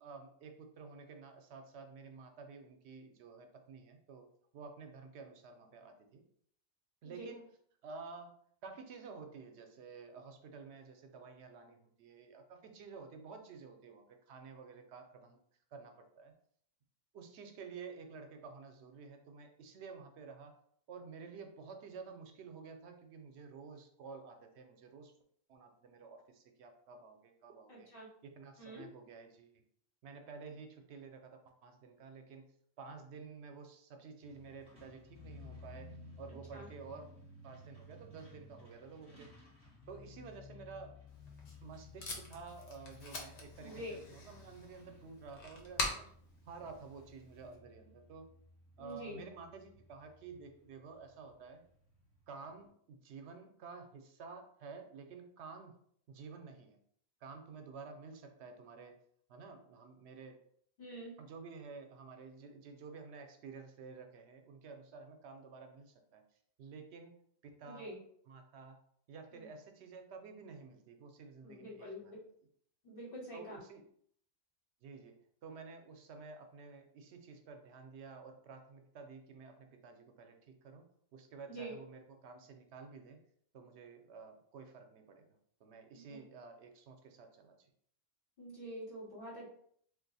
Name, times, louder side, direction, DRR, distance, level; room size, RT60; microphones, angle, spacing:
voice 1, 0.0-4.3 4.5-6.2 7.0-7.5 7.8-8.3 8.6-15.4 15.7-16.3 17.1-20.6 20.9-25.1 25.5-27.9 28.2-29.6 30.0-32.4 32.8-37.1 37.4-39.4 39.9-41.0 41.6-46.0 46.5-48.3 48.8-51.6 52.3-55.7 56.1-56.8 57.2-59.0 59.3-60.4 61.2-66.2 66.6-67.1 67.4-67.9 68.3-68.8 69.1-72.1 73.3-73.8 74.8-83.2 83.5-85.2 85.6-87.7, right 5 dB, 80° right, 5 dB, 0.8 m, -51 dB
voice 2, 27.7-28.1 28.6-28.9 36.3-36.7 43.6-43.9 48.8-49.2 60.8-61.2 67.6-68.0 69.3-69.5 71.4-72.2 72.8-73.6 81.5-81.7 85.9-86.2 88.4-89.5, right 1 dB, 55° left, -6 dB, 1.6 m, -46 dB
Truck, 34.2-52.7, left 2 dB, 5° right, 1.2 m, -57 dB
Packing tape duct tape, 41.1-47.6, left 2 dB, 80° left, 1.0 m, -44 dB
2.6 x 2.4 x 4.0 m, 0.63 s
omnidirectional pair, 1.1 m